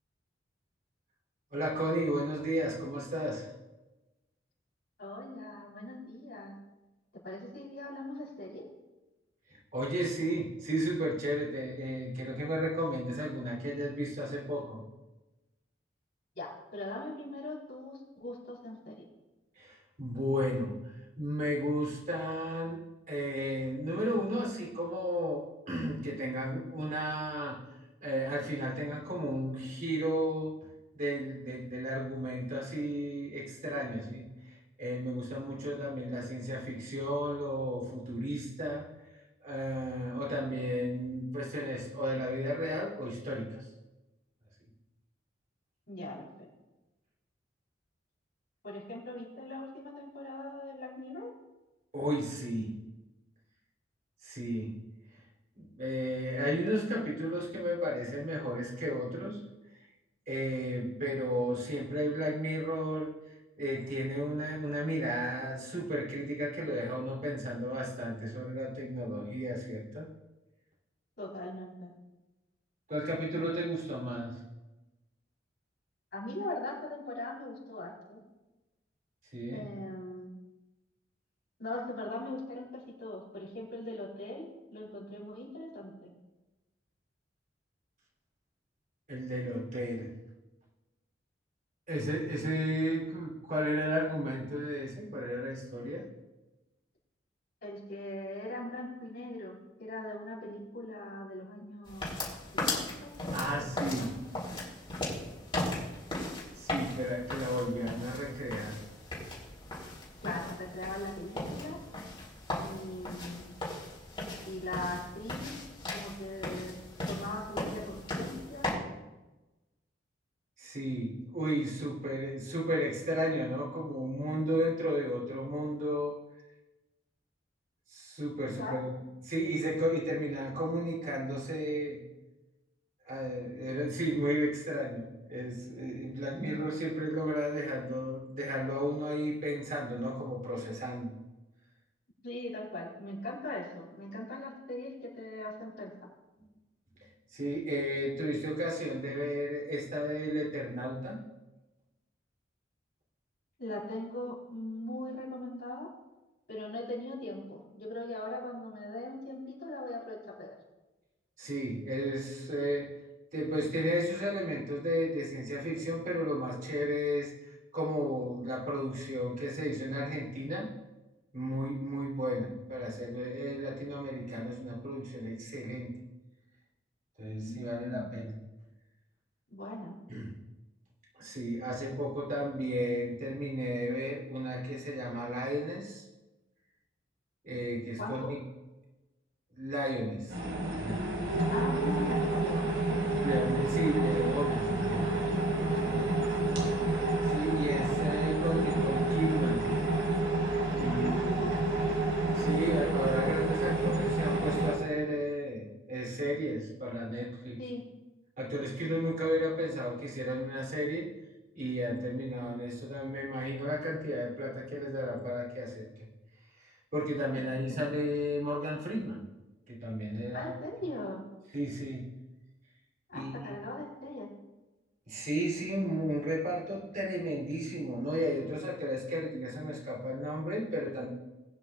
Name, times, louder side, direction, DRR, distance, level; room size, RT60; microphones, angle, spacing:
voice 1, 1.5-3.5 9.5-14.8 19.6-20.7 21.2-22.8 23.1-27.6 28.0-30.5 30.9-38.9 39.4-43.6 51.9-52.7 54.2-54.7 55.6-59.4 60.3-63.1 63.6-70.1 72.9-74.4 79.3-79.6 89.1-90.1 91.9-96.0 103.3-104.1 106.5-108.8 120.6-126.1 127.9-128.9 129.2-132.0 133.1-141.1 147.0-151.2 161.4-162.9 163.3-170.7 171.3-175.9 177.2-178.3 180.1-180.3 181.1-186.1 187.4-188.4 189.5-190.4 190.7-191.1 193.2-195.1 195.6-196.2 197.2-199.7 200.8-201.5 202.3-207.6 208.4-211.1 211.5-215.8 216.6-219.2 219.7-220.5 221.5-222.0 223.1-223.5 225.1-231.1, equal, 45° right, -2 dB, 3.3 m, -34 dB
voice 2, 5.0-6.5 7.1-8.7 16.3-19.0 45.9-46.5 48.6-51.3 71.2-71.9 76.1-78.2 79.5-80.3 81.6-86.1 97.6-102.1 102.5-104.6 110.2-111.8 112.6-113.4 114.4-115.6 115.9-116.8 117.1-118.7 128.4-128.8 142.2-145.9 153.6-155.9 156.5-160.6 177.3-178.1 179.5-179.9 188.0-188.3 191.5-192.7 200.8-201.5 207.6-207.8 217.4-217.5 220.3-221.2 223.1-224.3, left 1 dB, 60° left, -5 dB, 4.1 m, -40 dB
sound 1, 101.9-118.7, left 2 dB, 30° left, 3.6 m, -38 dB
sound 2, 190.3-204.7, right 2 dB, 80° right, 4.8 m, -29 dB
20.5 x 9.9 x 2.5 m, 1.1 s
head